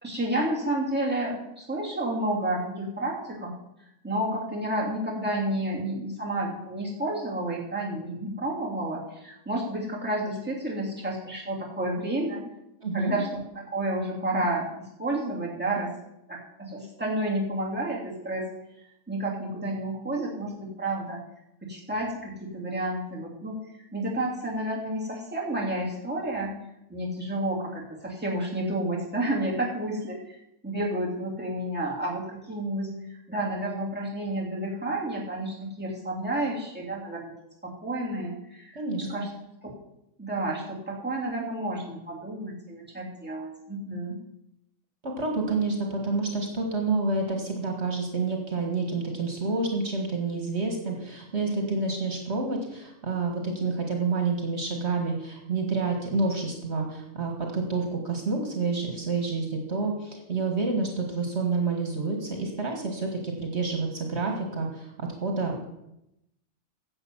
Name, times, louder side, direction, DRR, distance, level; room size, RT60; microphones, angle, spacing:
voice 1, 0.0-3.5 4.0-12.4 12.9-15.9 16.3-18.5 19.1-21.2 21.6-23.6 23.9-26.5 26.9-30.4 30.6-37.3 37.6-39.3 39.6-39.7 40.2-44.2, right 1 dB, 10° right, -5 dB, 3.1 m, -30 dB
voice 2, 12.8-13.1 38.8-39.3 45.0-65.6, right 3 dB, 60° right, 2 dB, 2.0 m, -29 dB
11.0 x 7.9 x 7.4 m, 0.85 s
omnidirectional pair, 1.3 m